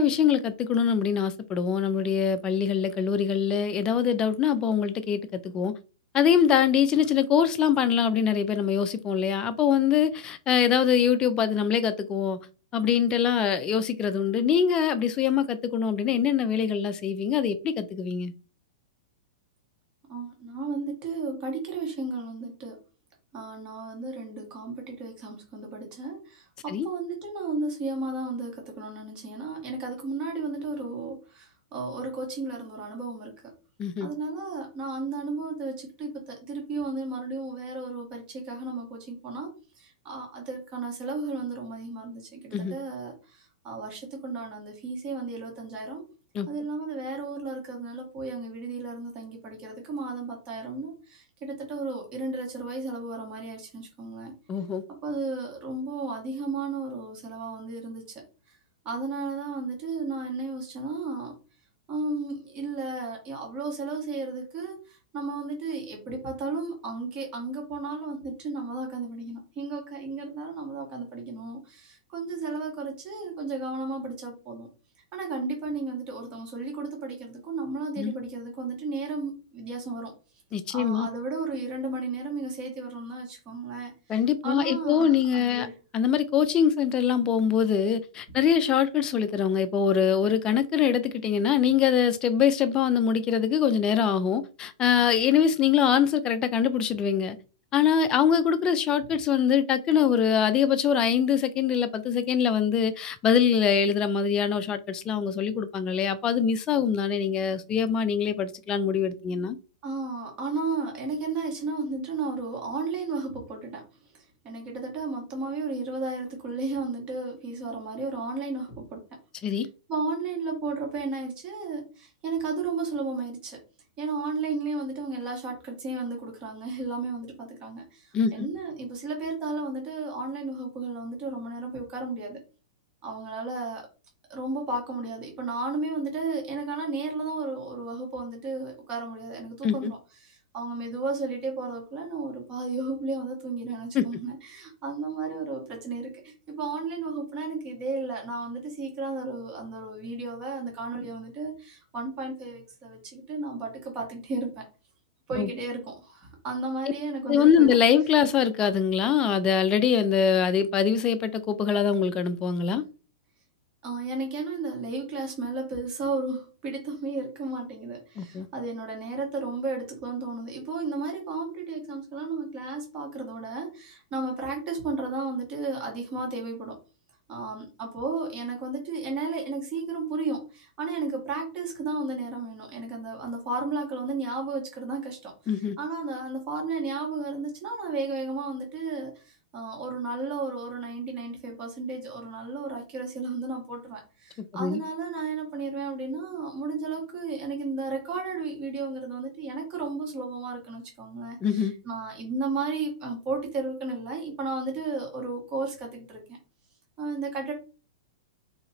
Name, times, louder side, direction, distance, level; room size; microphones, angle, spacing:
voice 1, 0.0-5.7 6.1-12.4 12.7-18.3 26.7-26.9 33.8-34.1 42.5-42.8 46.3-46.5 54.5-54.8 78.0-78.1 80.5-81.1 84.1-85.7 85.9-97.4 97.7-109.6 119.4-119.7 128.1-128.5 139.6-139.9 143.9-144.0 155.4-155.5 157.3-162.8 168.2-168.5 185.5-185.8 194.5-194.8 201.4-201.7, left 8 dB, 20° left, 0.4 m, -23 dB
voice 2, 20.1-22.8 23.3-33.5 34.0-46.0 46.5-54.3 55.0-58.2 58.8-61.3 61.9-74.7 75.1-80.1 80.7-85.7 109.8-113.8 114.4-119.0 119.6-123.6 124.0-132.4 133.0-133.9 134.3-154.6 155.3-157.8 163.8-176.8 177.3-206.2 207.0-207.5, right 3 dB, 30° right, 1.5 m, -33 dB
4.1 x 2.8 x 2.9 m
hypercardioid pair, 145°, 4 cm